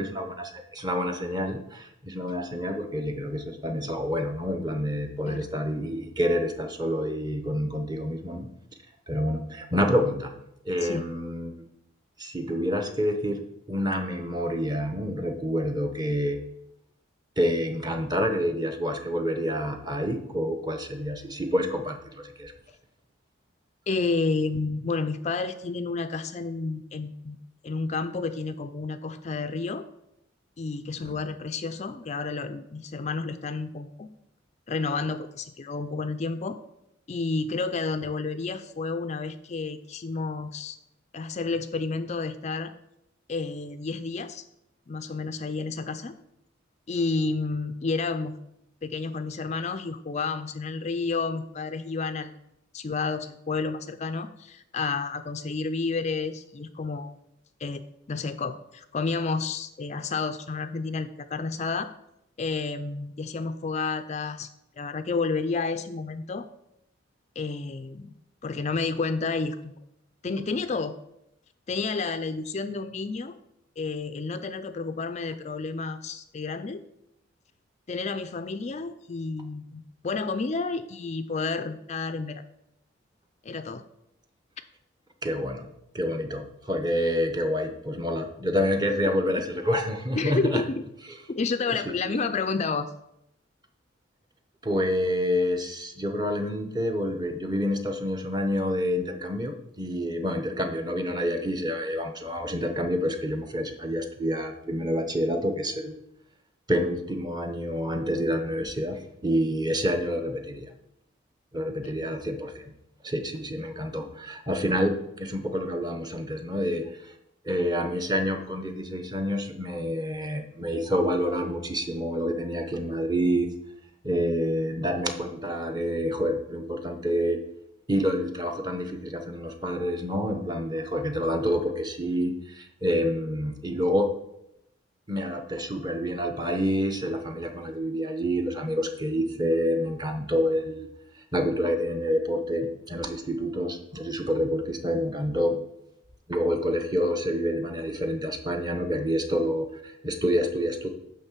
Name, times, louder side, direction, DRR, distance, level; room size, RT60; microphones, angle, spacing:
voice 1, 0.0-8.5 9.1-10.3 10.7-11.6 12.2-13.4 13.7-16.4 17.4-22.5 31.0-31.1 85.2-85.7 85.9-90.6 91.1-91.2 91.7-92.1 94.6-106.0 106.7-110.7 111.5-112.7 113.0-117.1 117.4-123.5 124.0-127.4 127.9-134.1 135.1-140.9 141.1-145.6 146.3-150.9, equal, 20° right, 6 dB, 1.0 m, -28 dB
voice 2, 23.9-29.8 30.6-34.1 34.7-36.6 37.1-40.8 41.1-42.7 43.3-44.4 44.9-46.1 46.9-48.4 48.8-52.3 52.7-57.1 57.6-57.8 58.1-61.9 62.4-64.5 64.8-66.5 67.4-68.1 68.4-69.7 70.2-71.0 71.7-73.3 73.8-76.8 77.9-82.4 83.4-83.8 90.2-90.8 91.3-92.9 111.8-112.0, left 4 dB, 35° left, 10 dB, 0.4 m, -30 dB
11.0 x 3.7 x 7.3 m, 0.81 s
head